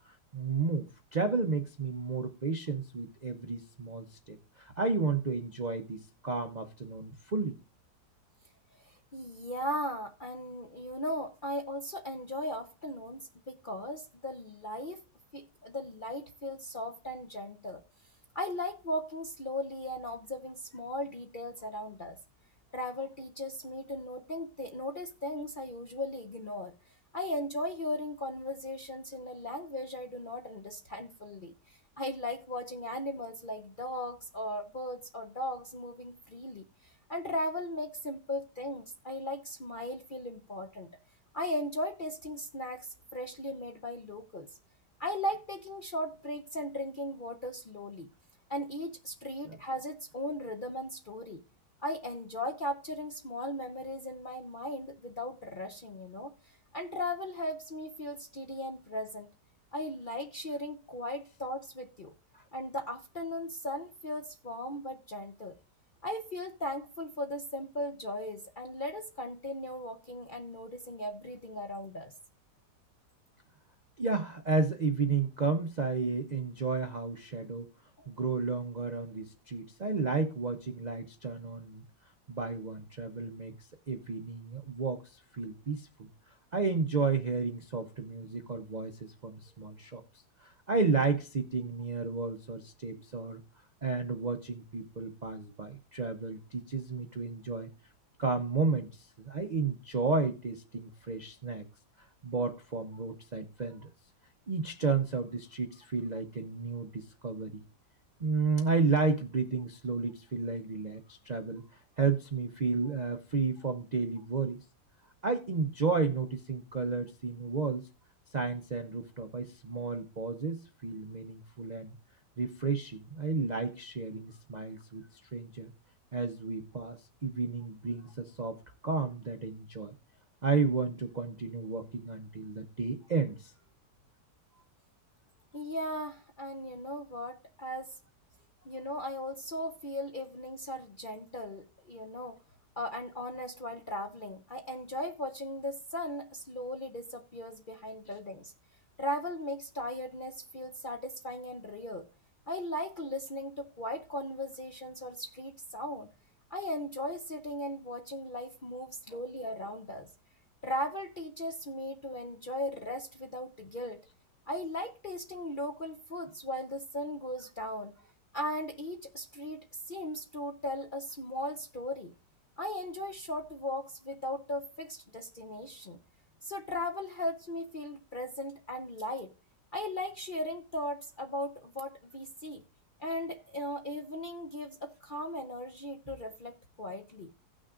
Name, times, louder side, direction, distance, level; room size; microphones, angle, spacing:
voice 1, 0.1-7.6 49.5-49.6 62.3-62.4 74.0-77.7 78.1-81.8 82.3-83.5 83.9-86.1 86.5-90.0 90.4-93.4 93.8-97.7 98.2-101.7 102.2-103.9 104.5-107.6 108.2-114.6 115.2-117.9 118.3-121.9 122.4-125.0 125.3-125.7 126.1-129.9 130.4-133.5 159.1-159.2, right 4 dB, 50° right, 0.5 m, -32 dB
voice 2, 8.8-15.0 15.3-17.8 18.3-22.2 22.7-26.7 27.1-40.9 41.3-44.5 45.0-48.1 48.5-51.4 51.8-59.3 59.7-62.1 62.5-65.6 66.0-72.1 78.0-78.1 135.5-138.0 138.6-142.4 142.8-148.5 149.0-152.1 152.5-156.1 156.5-160.1 160.6-164.1 164.5-167.9 168.3-169.6 169.9-172.1 172.6-176.0 176.4-179.3 179.7-182.6 183.0-187.3, left 1 dB, 45° left, 0.6 m, -37 dB
17.0 x 6.2 x 2.4 m
omnidirectional pair, 1.8 m